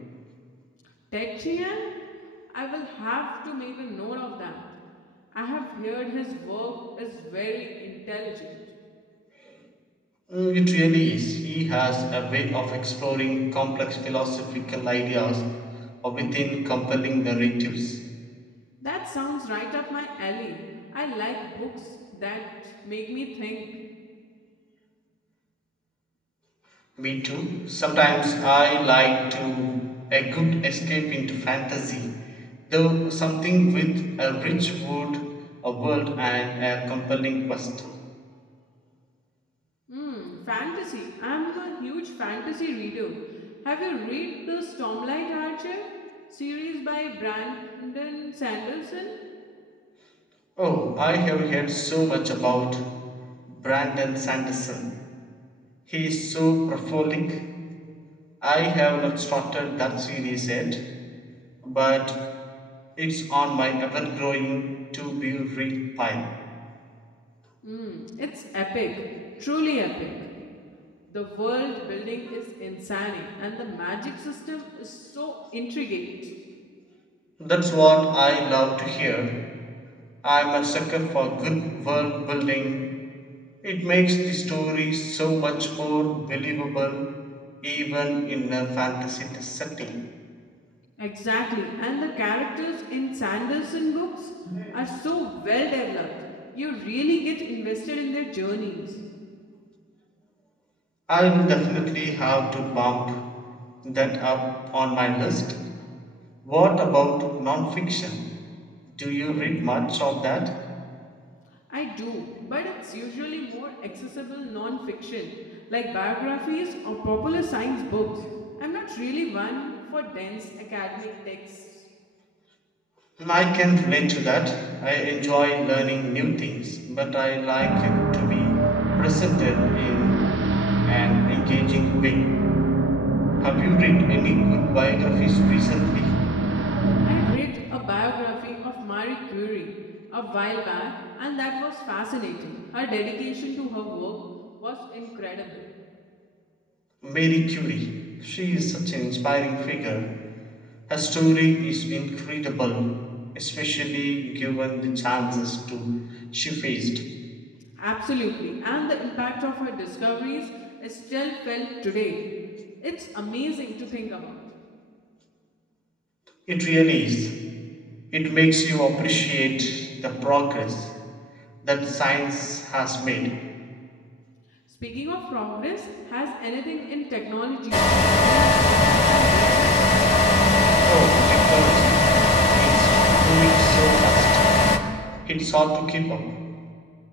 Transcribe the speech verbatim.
Techian, I will have to make a note of that. I have heard his work is very intelligent. Mm, it really is. He has a way of exploring complex philosophical ideas within compelling narratives. That sounds right up my alley. I like books that make me think. Me too. Sometimes I like to a good escape into fantasy, though something with a rich wood, a world, and a compelling quest. Hmm, fantasy. I'm a huge fantasy reader. Have you read the Stormlight Archive series by Brandon Sanderson? Oh, I have heard so much about Brandon Sanderson. He is so prolific. I have not started that series yet, but it's on my ever growing to be read pile. Hmm, it's epic. Truly epic. The world building is insane and the magic system is so intricate. That's what I love to hear. I'm a sucker for good world building. It makes the story so much more believable, even in a fantasy setting. Exactly. And the characters in Sanderson books are so well developed. You really get invested in their journeys. I will definitely have to bump that up on my list. What about non-fiction? Do you read much of that? I do, but it's usually more accessible non fiction, like biographies or popular science books. I'm not really one for dense academic texts. I can relate to that. I enjoy learning new things, but I like it to be presented in an engaging way. Have you read any good biographies recently? I read a biography of Marie Curie a while back, and that was fascinating. Her dedication to her work was incredible. Mary Curie. She is such an inspiring figure. Her story is incredible, especially given the chances to she faced. Absolutely, and the impact of her discoveries is still felt today. It's amazing to think about. It really is. It makes you appreciate the progress that science has made. Speaking of progress, has anything in technology been surprising you recently? Oh, technology. It's moving so fast. It's hard to keep up.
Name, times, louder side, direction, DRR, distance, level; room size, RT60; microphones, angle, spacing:
voice 1, 1.1-1.9 2.5-4.6 5.3-8.6 18.8-20.6 20.9-23.7 39.9-45.9 46.3-49.2 67.6-69.0 69.4-70.1 71.1-76.3 91.0-94.3 94.7-96.1 96.5-99.0 111.7-118.2 118.6-121.6 137.0-139.7 140.1-144.2 144.6-145.7 157.8-162.2 162.8-164.4 174.8-177.8 178.2-179.8, left 1 dB, 85° left, -2 dB, 2.7 m, -30 dB
voice 2, 10.3-15.5 16.0-18.0 27.0-32.1 32.7-35.2 35.6-37.9 50.6-52.9 53.5-54.9 55.9-57.6 58.4-60.9 61.6-62.2 63.0-66.3 77.4-79.4 80.2-83.0 83.6-87.1 87.6-90.0 94.5-94.8 101.1-103.3 103.8-105.6 106.4-108.2 109.0-110.5 113.9-114.0 123.2-128.6 129.0-130.3 130.9-132.3 133.4-136.2 147.0-147.9 148.2-150.2 150.9-153.0 153.3-157.0 166.5-167.4 168.1-170.9 171.6-173.4 180.9-182.1 182.6-184.4 185.3-186.4, right 1 dB, 5° left, 2 dB, 3.2 m, -24 dB
sound 1, 127.6-137.4, right 2 dB, 85° right, 1.0 m, -21 dB
sound 2, 177.7-184.8, left 2 dB, 35° left, 1.9 m, -18 dB
25.0 x 18.0 x 9.8 m, 2.2 s
head